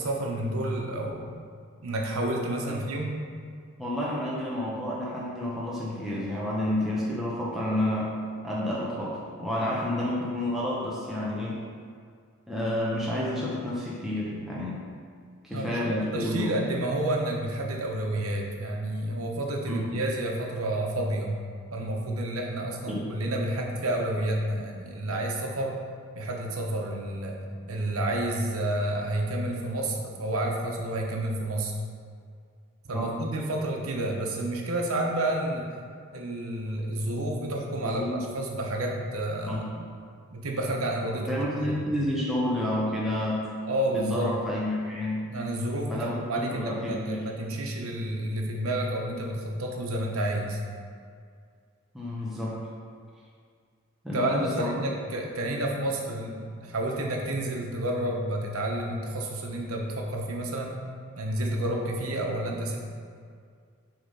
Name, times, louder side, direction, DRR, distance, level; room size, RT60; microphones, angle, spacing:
voice 1, 0.0-1.3 1.8-3.2 15.5-21.4 21.7-25.8 26.1-27.4 27.7-31.8 32.8-35.7 36.1-39.6 40.3-41.8 43.7-44.3 45.2-50.6 54.1-60.8 61.1-62.8, right 1 dB, 90° right, 0 dB, 1.0 m, -30 dB
voice 2, 3.8-8.1 8.4-11.6 12.5-14.8 15.4-16.6 19.7-20.0 22.9-23.0 32.9-33.1 37.8-38.2 39.5-39.8 41.1-43.4 43.9-45.2 45.9-47.3 51.9-52.6 54.0-54.7, left 1 dB, ahead, -7 dB, 0.8 m, -30 dB
6.7 x 3.6 x 5.3 m, 2.1 s
head